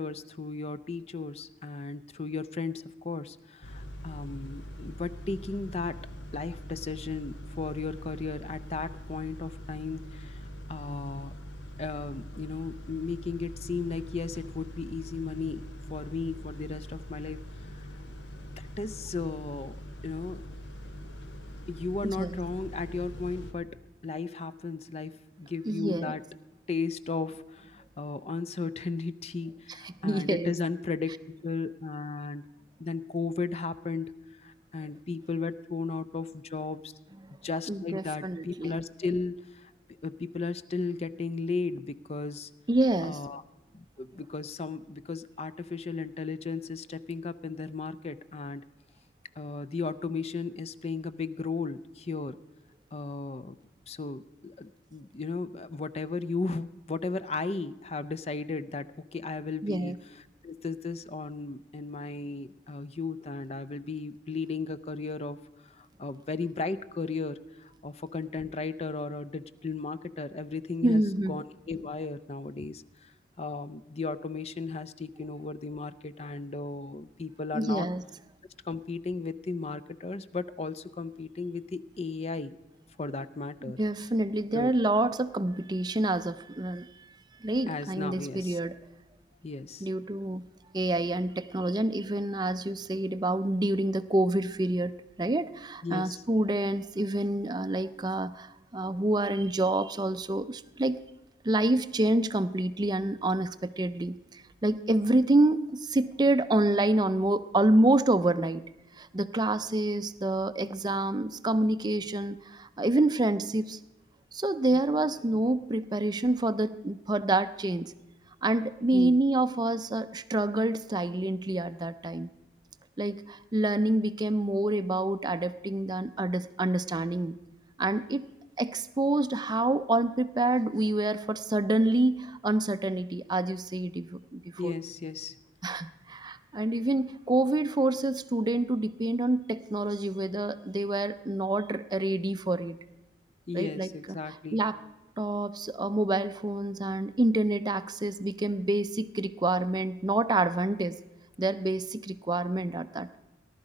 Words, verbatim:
through your teachers, and through your friends, of course. Um, but taking that life decision for your career at that point of time, uh, um, you know, making it seem like yes, it would be easy money for me for the rest of my life. That is, uh, you know, you are not Yes. wrong at your point, but life happens. Life give you that Yes. taste of uh, uncertainty, and it is Yes. unpredictable. And then COVID happened, and people were thrown out of jobs just like that. People are Definitely. still uh, people are still getting laid because uh, Yes. because some because artificial intelligence is stepping up in their market, and uh, the automation is playing a big role here. uh, so uh, you know, whatever you whatever I have decided that okay, I will be Yes. this this, this on in my uh, youth, and I will be leading a career of a very bright career of a content writer or a digital marketer. Everything has gone Mm-hmm. haywire nowadays. Um, the automation has taken over the market, and uh, people are not Yes. just competing with the marketers but also competing with the A I for that matter. Definitely. There are So lots of competition as of uh, like as in now, this yes, period yes, due to A I and technology, and even as you said about during the COVID period, right? Uh, yes, students, even uh, like uh, uh, who are in jobs, also like life changed completely and unexpectedly. Like everything shifted online almost almost overnight. The classes, the exams, communication, uh, even friendships. So there was no preparation for the for that change, and hmm, many of us uh, struggled silently at that time. Like learning became more about adapting than under- understanding, and it exposed how unprepared we were for suddenly uncertainty, as you said befo- before. yes, yes, And even COVID forces students to depend on technology whether they were not ready for it, right? yes, Like uh, exactly. laptops, uh, mobile phones, and internet access became basic requirement, not advantage. They're basic requirement at that.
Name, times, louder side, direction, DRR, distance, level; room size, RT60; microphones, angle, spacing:
voice 1, 0.0-6.0 6.3-11.3 11.8-15.6 15.9-17.4 17.7-17.9 18.6-19.8 20.0-20.5 21.7-23.8 24.0-26.2 26.7-32.5 32.8-36.9 37.4-39.7 40.0-42.5 43.0-43.4 43.7-48.6 49.4-52.4 52.9-53.6 53.9-65.4 65.7-77.9 78.6-82.6 83.0-83.8 84.5-84.7 87.7-88.6 89.4-89.9 92.4-92.5 95.8-96.2 114.7-114.8 118.9-119.2 134.6-135.4 143.5-144.6, left 4 dB, 35° left, 15 dB, 0.5 m, -35 dB
Car / Idling / Accelerating revving vroom, 3.6-23.5, equal, 90° left, 1.3 m, -43 dB
voice 2, 25.7-26.1 29.8-30.5 37.7-38.7 42.7-43.2 59.6-60.0 70.8-71.4 77.5-78.0 83.8-86.9 87.4-88.7 89.8-90.4 90.7-94.9 95.2-101.0 101.4-108.6 109.0-113.8 114.3-117.9 118.4-122.3 123.0-127.4 127.8-128.2 128.6-134.7 135.6-142.8 143.5-143.9 144.5-144.8 145.2-151.0 151.4-153.2, right 2 dB, 25° right, 13 dB, 0.4 m, -27 dB
18.5 x 11.5 x 4.9 m, 1.0 s
head